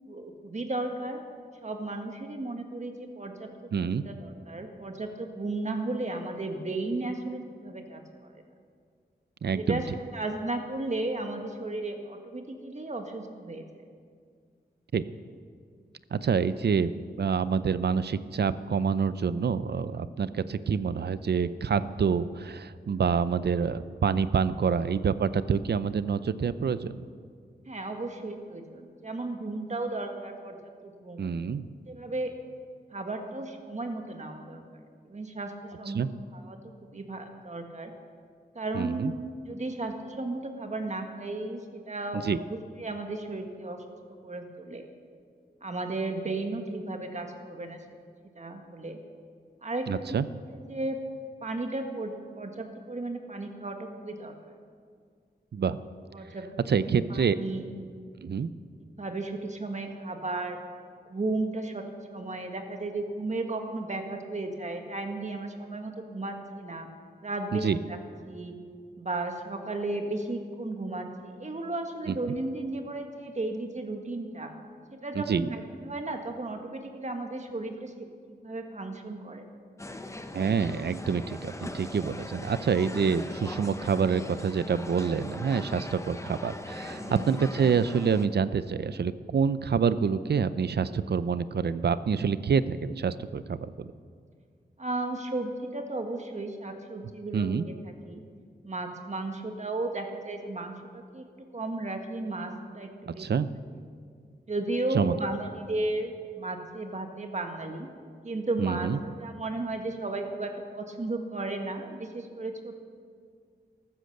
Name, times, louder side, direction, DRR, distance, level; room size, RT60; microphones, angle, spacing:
voice 1, 0.1-1.2 1.6-8.4 9.5-9.8 10.1-13.6 27.7-30.6 30.8-31.3 31.9-32.3 32.9-34.6 35.1-36.6 36.9-37.9 38.6-39.2 39.5-43.8 44.2-44.9 45.6-47.8 48.4-49.0 49.6-49.9 50.7-51.0 51.4-54.3 56.1-57.7 59.0-60.6 61.1-66.9 67.2-68.0 68.3-68.6 69.0-74.5 75.0-79.5 87.0-87.4 94.8-97.7 98.0-98.2 98.6-101.3 101.5-103.3 104.5-107.9 108.2-108.9 109.2-112.7, right 2 dB, 40° right, 4 dB, 1.7 m, -34 dB
voice 2, 3.7-4.0 9.4-10.0 14.9-15.0 16.1-27.0 31.2-31.7 35.9-36.1 38.7-39.1 42.1-42.4 49.9-50.3 55.5-55.8 56.7-57.4 58.2-58.5 67.5-67.8 72.1-72.2 75.1-75.5 80.3-93.9 97.3-97.7 103.1-103.5 104.9-105.1 108.6-109.0, right 6 dB, 70° right, 14 dB, 0.6 m, -27 dB
sound 1, 79.8-88.3, left 1 dB, 15° left, 0.9 m, -40 dB
14.5 x 13.5 x 6.6 m, 2.1 s
wide cardioid pair, 90°, 18 cm